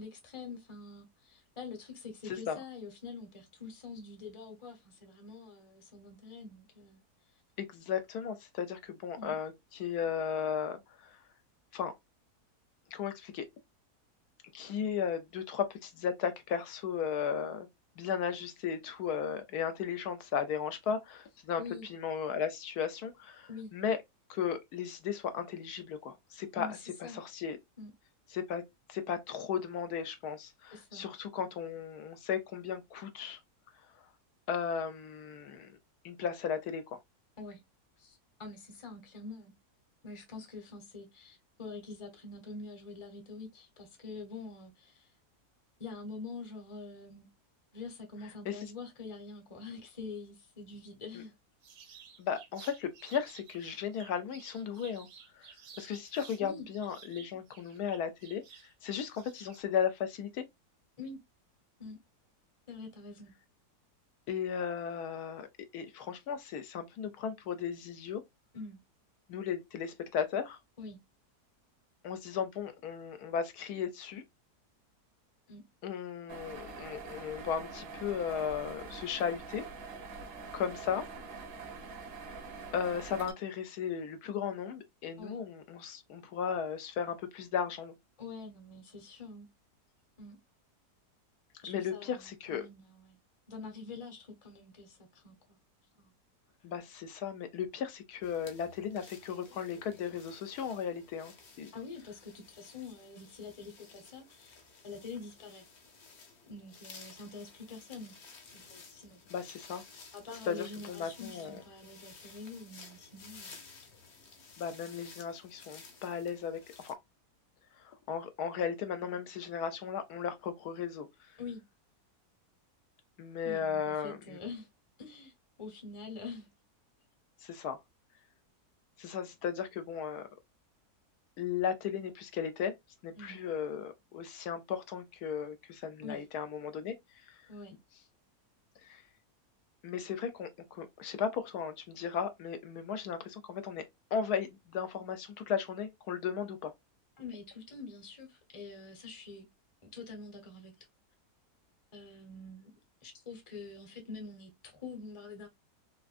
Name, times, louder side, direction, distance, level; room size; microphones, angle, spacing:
voice 1, 0.0-7.0 9.2-9.3 21.6-21.9 23.5-23.7 26.5-27.2 27.8-27.9 30.7-31.1 37.4-37.6 38.0-39.5 40.0-45.1 45.8-47.3 47.7-51.3 56.4-56.7 61.0-61.2 61.8-62.0 62.7-63.3 68.5-68.8 70.8-71.0 75.5-75.6 85.2-85.4 88.2-89.5 90.2-90.4 91.6-93.2 93.5-95.6 96.0-96.1 101.7-105.6 106.5-108.1 108.5-109.2 110.1-113.6 121.4-121.6 123.4-124.7 125.0-125.3 125.6-126.5 133.2-133.4 136.0-136.2 137.5-137.8 147.2-149.5 149.9-150.7 151.9-152.7 153.0-155.5, left 4 dB, 25° left, 0.8 m, -46 dB
voice 2, 2.3-2.6 7.6-11.2 11.7-11.9 12.9-13.4 14.5-17.7 18.0-21.6 21.9-24.0 24.3-27.6 28.3-28.6 28.9-33.4 34.5-35.8 36.0-37.0 48.5-48.6 52.2-55.1 55.3-55.5 55.8-58.4 58.8-60.4 64.3-65.5 65.7-68.2 69.3-70.6 72.0-74.2 75.8-79.6 80.5-81.1 82.7-87.9 91.7-92.7 96.6-101.7 109.3-109.8 110.5-111.6 114.6-117.0 117.8-121.3 123.2-124.4 127.4-127.8 129.0-130.2 131.4-132.7 133.0-136.9 137.3-137.4 138.8-139.0 139.8-143.8 144.1-146.7, left 7 dB, 80° left, 1.1 m, -35 dB
sound 1, 51.6-56.4 56.7-59.6, right 7 dB, 60° right, 0.9 m, -54 dB
sound 2, 76.3-83.3, right 4 dB, 80° right, 1.4 m, -45 dB
sound 3, 98.2-116.9, left 4 dB, 55° left, 0.9 m, -55 dB
3.5 x 2.5 x 2.4 m
omnidirectional pair, 1.7 m